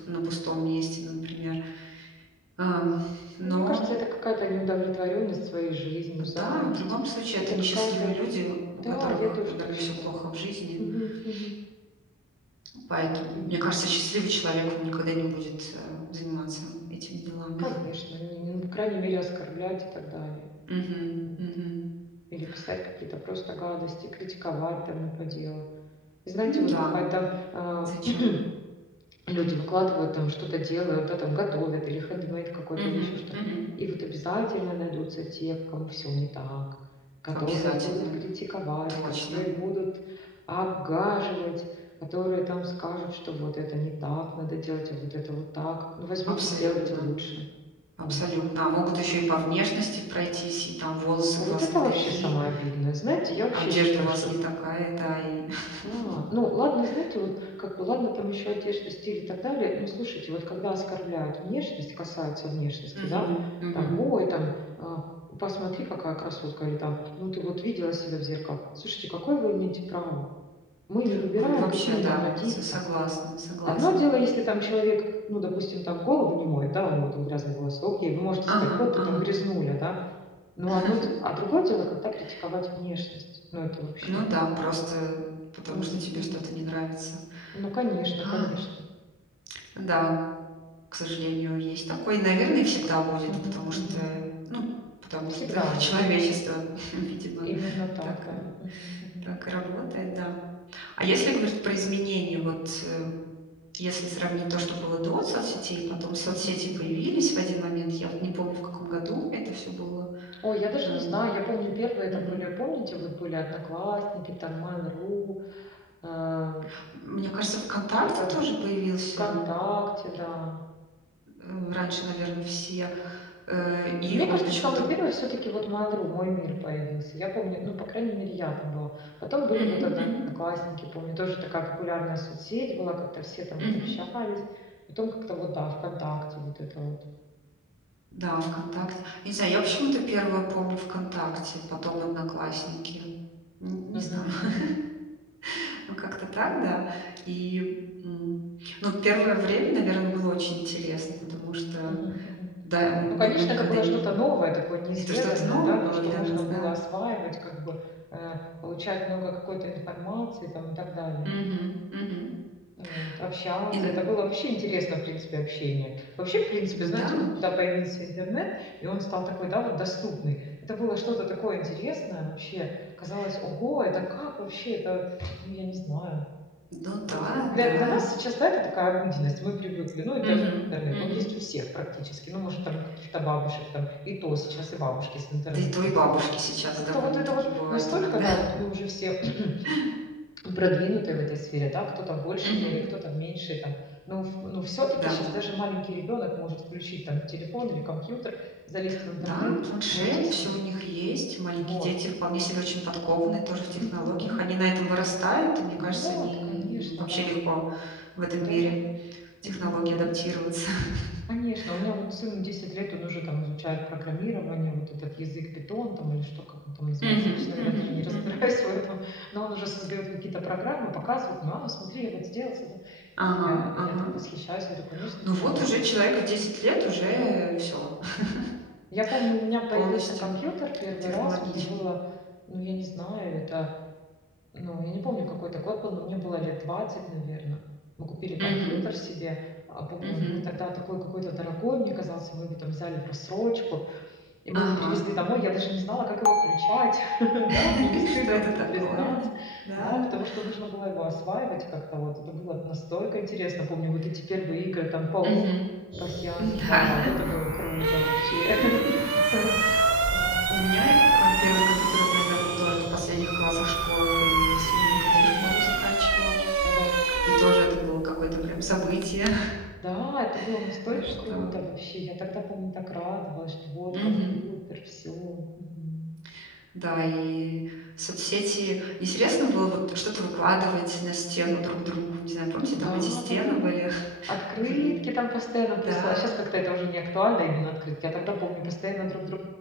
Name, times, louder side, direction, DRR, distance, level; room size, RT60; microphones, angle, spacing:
voice 1, 0.1-2.1 2.6-3.9 6.2-8.6 9.0-9.2 9.4-10.8 11.3-11.5 12.9-17.7 20.7-21.8 22.4-22.7 26.4-27.0 27.8-28.3 32.8-33.6 37.3-38.1 38.9-39.5 46.3-47.1 48.0-51.8 52.1-52.3 53.5-56.0 62.9-64.0 71.3-74.0 78.5-79.2 80.6-81.1 84.0-85.2 85.6-87.6 88.2-88.5 89.7-90.2 90.9-94.6 95.1-97.8 98.0-98.4 98.7-100.4 100.7-103.1 103.7-110.4 110.8-111.1 112.1-112.4 116.7-119.4 121.4-124.7 129.5-130.2 133.6-133.9 138.1-143.1 143.6-144.7 145.4-147.7 148.0-152.0 152.6-153.9 155.1-156.8 161.2-162.3 162.8-163.2 163.7-163.9 166.7-167.3 173.2-173.3 176.7-178.0 180.2-180.6 180.9-181.3 185.5-188.4 189.6-189.9 192.4-192.8 195.0-195.2 199.2-208.8 209.0-211.1 211.6-211.8 217.0-218.4 223.2-224.1 225.0-228.5 229.1-229.3 229.7-230.3 231.2-231.8 238.4-238.8 240.0-240.4 244.5-245.0 247.5-248.4 248.8-249.3 249.6-250.4 255.2-255.7 256.4-257.1 258.5-258.7 259.6-259.8 260.5-266.8 267.4-269.6 270.4-271.6 273.9-274.4 276.2-284.4 284.7-284.9 285.7-286.3, right 2 dB, 70° right, 1 dB, 6.1 m, -29 dB
voice 2, 3.4-7.1 7.4-8.2 8.7-10.1 10.8-11.6 13.3-13.6 17.6-20.5 21.2-21.4 22.3-25.6 26.3-28.4 29.3-33.1 33.8-36.6 37.2-41.6 42.1-47.4 48.0-48.3 51.4-54.1 55.8-63.3 63.7-65.0 65.4-70.2 70.9-72.7 73.7-75.0 75.3-80.1 80.6-83.2 83.5-84.2 85.7-86.4 87.5-88.7 93.3-94.0 95.3-95.9 97.4-99.3 106.2-107.0 110.4-116.7 118.0-118.3 119.2-120.6 124.1-130.1 130.4-134.7 135.0-137.0 143.9-144.6 146.4-146.6 151.9-152.5 153.2-157.7 158.1-161.3 162.8-176.3 177.1-180.4 180.7-185.7 186.8-189.6 190.4-193.8 194.1-199.6 199.9-200.6 201.6-201.9 203.8-204.4 205.8-207.3 208.4-208.8 209.4-210.2 211.3-216.3 216.6-217.2 217.5-223.1 223.4-225.8 228.2-228.3 228.9-232.0 232.5-233.7 234.5-237.6 238.0-244.2 244.4-255.4 256.0-259.8 260.1-260.5 264.7-265.5 266.6-267.0 269.8-276.1 282.8-283.6 284.3-289.4, left 1 dB, 20° left, -1 dB, 3.4 m, -30 dB
Bell, 246.3-250.3, left 3 dB, 75° left, 1.3 m, -28 dB
sound 1, 255.9-265.9, right 1 dB, 25° right, 4.6 m, -36 dB
sound 2, 257.1-257.3 257.8-262.9 263.2-269.4, right 4 dB, 90° right, 1.1 m, -24 dB
24.5 x 17.5 x 6.5 m, 1.2 s
head